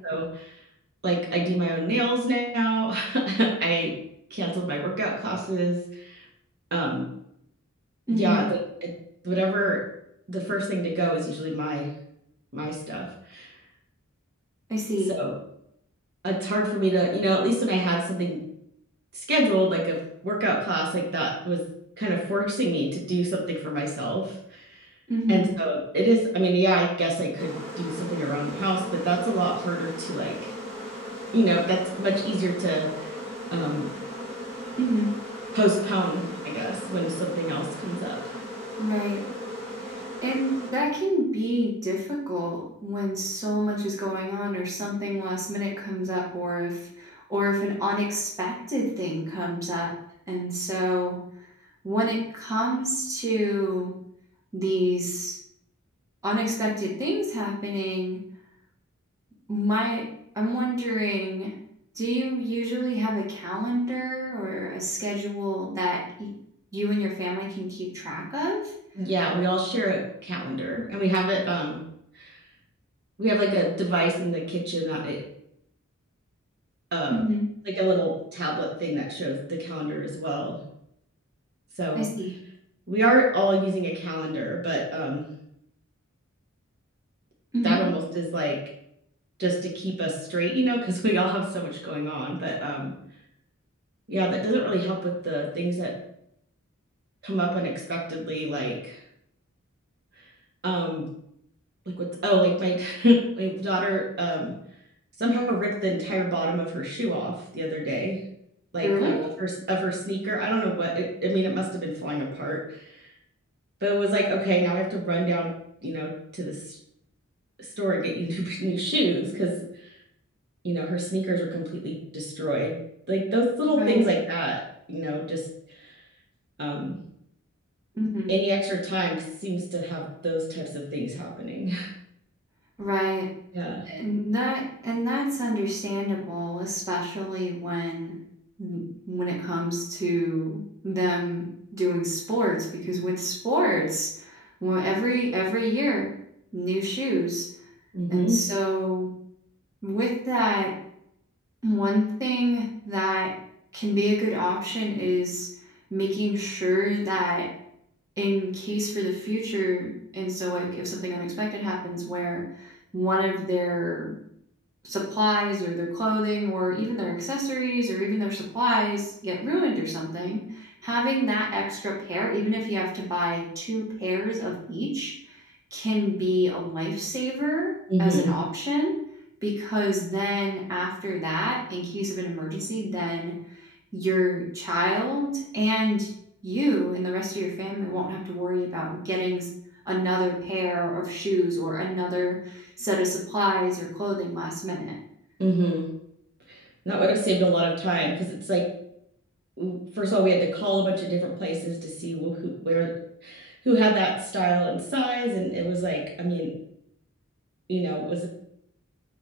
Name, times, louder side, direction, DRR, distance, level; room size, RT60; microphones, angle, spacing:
voice 1, 0.0-0.6 1.0-3.9 4.3-6.2 6.7-7.0 8.1-8.9 9.2-9.8 10.3-11.9 12.5-13.5 15.1-15.3 16.2-18.4 19.1-20.0 20.2-21.6 22.0-24.9 25.3-30.5 31.3-33.1 33.5-33.9 35.5-38.4 69.0-71.8 72.2-72.4 73.2-75.2 76.9-77.2 77.8-80.6 81.8-82.1 82.9-85.3 87.6-88.6 89.4-92.9 94.1-95.9 97.2-99.0 100.6-101.1 101.9-104.5 105.2-108.2 108.7-112.8 113.8-115.5 115.8-116.8 117.8-119.6 119.8-119.9 120.6-122.8 123.1-124.6 124.9-125.4 126.6-127.0 128.3-131.9 133.5-133.8 147.9-148.4 177.9-178.3 195.4-195.9 196.5-198.6 199.6-202.9 203.2-206.5 207.7-208.3, right 1 dB, 50° right, -2 dB, 1.0 m, -26 dB
voice 2, 8.1-8.5 14.7-15.1 25.1-25.5 34.8-35.1 38.8-39.2 39.9-49.9 50.3-51.2 51.8-53.9 54.5-55.4 56.2-58.2 59.5-60.0 60.3-61.5 61.9-66.3 66.7-68.7 77.1-77.5 81.9-82.3 87.5-87.8 108.8-109.3 123.7-124.0 127.9-128.4 132.8-133.3 133.8-138.1 138.6-146.1 146.5-147.5 148.1-149.1 149.8-150.7 151.6-153.3 153.7-155.5 155.9-157.4 158.2-164.1 164.8-175.4 175.7-178.9 179.4-186.1 186.4-189.5 189.8-194.9, equal, 15° right, -4 dB, 1.2 m, -27 dB
black-bees swarm, 27.4-40.7, equal, 35° right, 1.2 m, -37 dB
4.5 x 3.0 x 3.8 m, 0.71 s
head